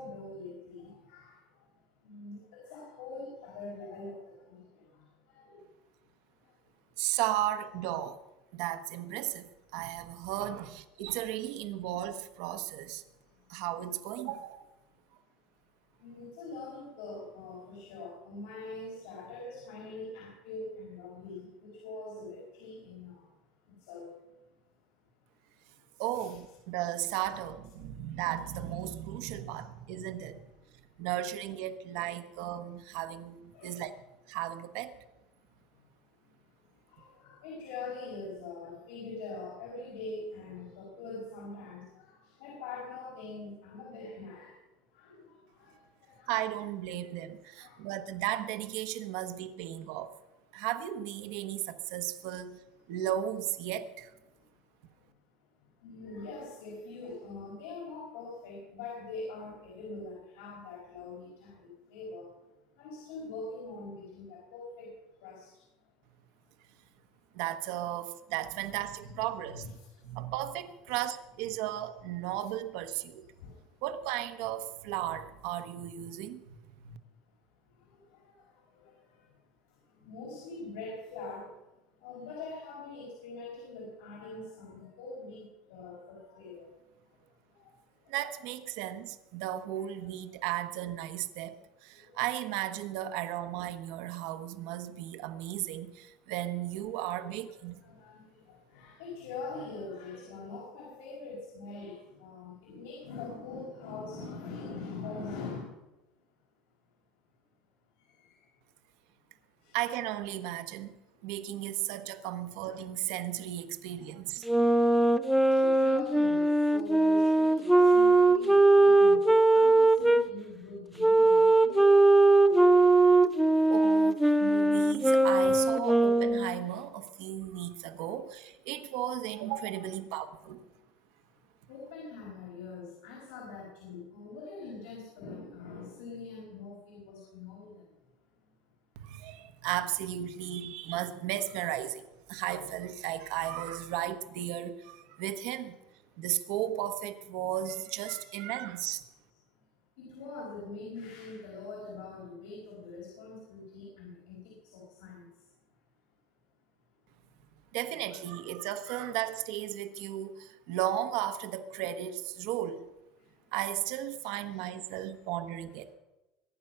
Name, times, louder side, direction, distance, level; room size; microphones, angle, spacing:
voice 1, 0.0-1.7 2.0-5.7 6.0-6.1 6.4-6.6 6.8-6.9 13.0-13.5 15.9-24.4 25.6-25.7 26.1-26.4 27.9-28.1 29.4-29.5 30.6-31.1 33.5-33.8 35.5-44.6 44.9-46.3 47.0-47.1 47.5-48.1 54.3-62.3 62.8-65.7 69.8-70.2 70.9-71.1 73.3-73.8 77.6-81.6 82.0-86.7 87.0-87.2 87.5-88.2 89.7-89.8 90.3-90.4 91.9-92.2 96.9-97.3 97.7-105.8 107.9-108.5 109.6-109.8 114.6-115.1 115.4-121.9 124.6-124.7 125.4-125.5 130.7-130.8 131.3-137.9 138.4-138.5 149.6-149.7 150.0-155.5 163.2-163.5 164.5-164.6, left 3 dB, 85° left, 5.2 m, -44 dB
voice 2, 7.0-8.2 8.5-13.0 13.5-14.7 26.0-30.4 31.0-33.9 34.3-35.0 46.3-50.1 50.5-52.6 52.9-54.1 67.3-69.7 70.0-73.2 73.8-77.0 88.1-97.8 109.7-110.9 111.2-114.5 123.7-130.6 139.0-145.8 146.2-149.0 157.7-162.9 163.5-165.9, right 13 dB, 60° right, 1.2 m, -35 dB
sound 1, 114.4-120.2 121.0-126.6, right 2 dB, ahead, 0.5 m, -21 dB
22.5 x 10.5 x 5.8 m
cardioid pair, 170°, 0 cm